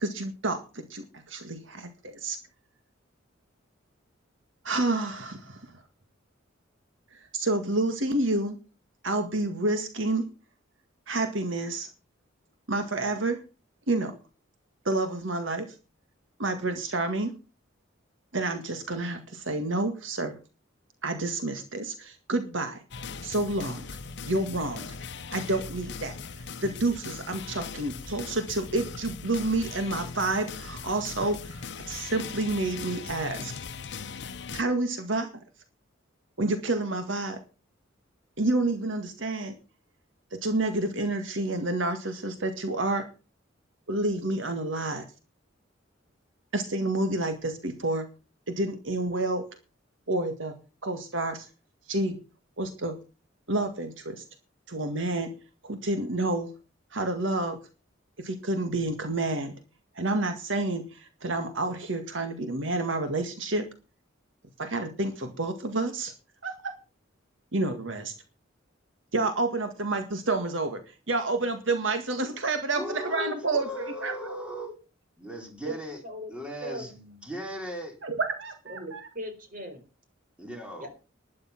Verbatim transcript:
because you thought that you actually had this. So if losing you, I'll be risking happiness, my forever, you know, the love of my life, my Prince Charming, then I'm just going to have to say, no, sir, I dismiss this. Goodbye. So long. You're wrong. I don't need that. The deuces I'm chucking closer to it. You blew me, and my vibe also simply made me ask, how do we survive when you're killing my vibe? And you don't even understand that your negative energy and the narcissist that you are will leave me unalive. I've seen a movie like this before. It didn't end well for the co-star. She was the love interest to a man who didn't know how to love if he couldn't be in command. And I'm not saying that I'm out here trying to be the man in my relationship. If I got to think for both of us, you know the rest. Y'all open up the mic. The storm is over. Y'all open up the mics and let's clap it up for that round of poetry. Let's get it. Let's get it. Yo.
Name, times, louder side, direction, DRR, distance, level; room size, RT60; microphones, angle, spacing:
voice 1, 0.0-2.4 4.6-5.7 7.1-8.6 9.0-10.2 11.1-11.9 12.7-13.4 13.9-14.1 14.9-15.7 16.4-17.3 18.3-20.3 21.0-22.8 23.2-24.0 24.2-25.0 25.3-26.2 26.6-33.5 34.5-35.3 36.4-37.4 38.4-39.5 40.4-43.1 43.9-45.0 46.5-48.1 48.5-49.4 50.1-50.5 50.8-51.5 51.9-52.2 52.6-53.0 53.5-54.2 54.7-55.3 55.6-56.5 56.9-57.6 58.2-59.5 60.0-63.6 64.6-66.1 66.4-66.7 67.5-68.1 69.1-70.8 71.1-73.7 74.0-74.1 78.0-79.0, right 2 dB, 70° right, 7 dB, 1.9 m, -29 dB
sound 1, 22.9-34.6, left 5 dB, 65° left, 0.9 m, -39 dB
voice 2, 72.8-74.8 75.2-76.0 76.3-78.0 80.4-80.9, left 1 dB, 5° right, 2 dB, 4.1 m, -37 dB
voice 3, 78.6-79.8 80.8-80.9, right 1 dB, 45° right, 6 dB, 4.5 m, -38 dB
12.0 x 11.0 x 5.9 m, 0.33 s
head